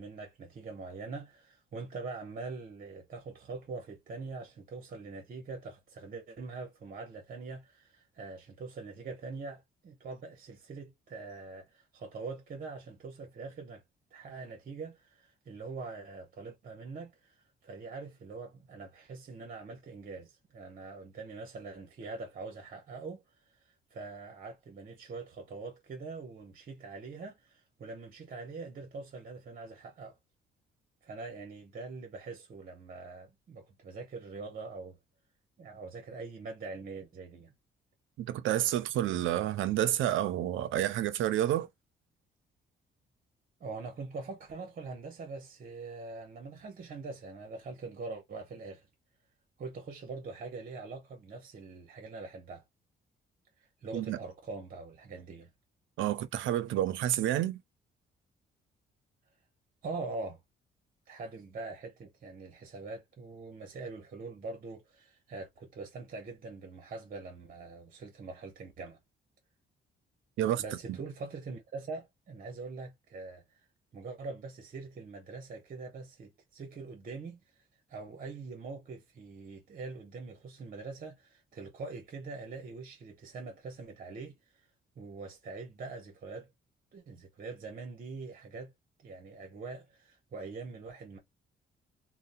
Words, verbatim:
منك نتيجة معينة، وانت بقى عمال تاخد خطوة في التانية عشان توصل لنتيجة تستخدمها في معادلة تانية عشان توصل لنتيجة تانية. تقعد بقى سلسلة خطوات كده عشان توصل في الآخر انك تحقق نتيجة اللي هو طالبها منك. فدي عارف اللي هو انا بحس ان انا عملت انجاز. انا قدامي مثلا في هدف عاوز احققه، فقعدت بنيت شوية خطوات كده ومشيت عليها، ولما مشيت عليها قدرت اوصل للهدف اللي انا عايز احققه. فانا يعني ده اللي بحسه لما كنت بذاكر رياضة او او اذاكر اي مادة علمية زي دي يعني. انت كنت عايز تدخل هندسة او اي حاجة فيها رياضة؟ او انا كنت بفكر ان ادخل هندسة، بس آه، انا ما دخلتش هندسة، انا دخلت تجارة بقى في الاخر. قلت اخش برضو حاجة ليها علاقة بنفس الحاجة اللي انا بحبها، لغة الارقام بقى والحاجات دي يعني. اه، كنت حابب تبقى محاسب يعني؟ اه اه حابب بقى حتة يعني الحسابات والمسائل والحلول برضو. آه، كنت بستمتع جدا بالمحاسبة لما وصلت لمرحلة الجامعة. يا بس بختك. طول فترة المدرسة أنا عايز أقول لك، آه، مجرد بس سيرة المدرسة كده بس تتذكر قدامي، أو أي موقف يتقال قدامي يخص المدرسة، تلقائي كده ألاقي وش الابتسامة اترسمت عليه، واستعيد بقى ذكريات. ذكريات زمان دي حاجات يعني أجواء وأيام الواحد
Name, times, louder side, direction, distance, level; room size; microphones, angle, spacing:
voice 1, 0.0-13.8 14.1-30.2 31.0-35.0 35.6-37.5 43.6-48.9 49.6-52.6 53.6-55.5 59.8-60.4 61.1-69.0 70.6-73.7 73.9-84.7 85.0-86.5 86.9-88.7 89.0-91.2, right 3 dB, 45° right, 0.8 m, -43 dB
voice 2, 38.2-41.7 53.9-54.2 56.0-57.6 70.4-70.6, right 12 dB, 75° right, 0.5 m, -29 dB
2.7 x 2.0 x 2.4 m
cardioid pair, 90°, 20 cm